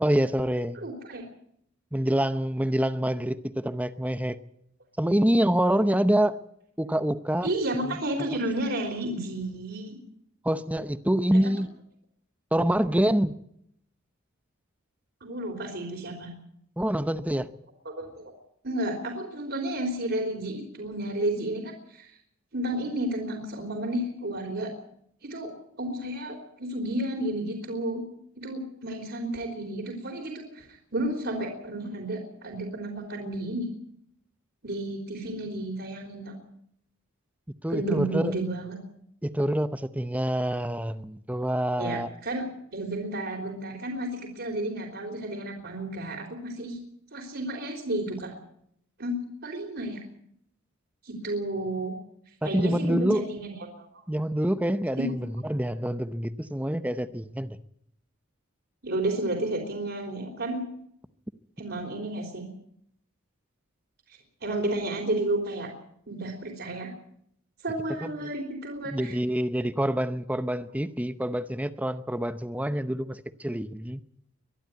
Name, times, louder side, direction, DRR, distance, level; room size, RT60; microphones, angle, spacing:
voice 1, 0.0-0.8 1.9-4.4 5.0-6.4 6.8-7.5 7.8-8.0 10.4-11.7 12.5-13.4 16.8-17.5 37.6-38.3 39.2-42.1 52.4-53.2 54.1-55.2 55.5-57.6 68.2-68.3 68.9-74.0, right 1 dB, 5° right, 11 dB, 0.7 m, -26 dB
voice 2, 0.8-1.2 7.4-10.0 11.3-11.5 15.2-16.3 17.9-18.3 18.6-22.1 22.5-24.7 25.2-25.5 25.8-28.0 28.4-30.7 30.9-33.7 34.6-36.4 37.7-38.8 41.8-42.5 42.7-46.8 47.1-48.4 49.0-50.0 51.0-52.0 52.4-54.0 55.0-55.1 58.8-60.6 61.6-62.5 64.1-65.7 66.1-66.9 67.6-69.2, right 1 dB, 50° right, 2 dB, 3.7 m, -32 dB
22.5 x 12.5 x 9.3 m, 0.71 s
head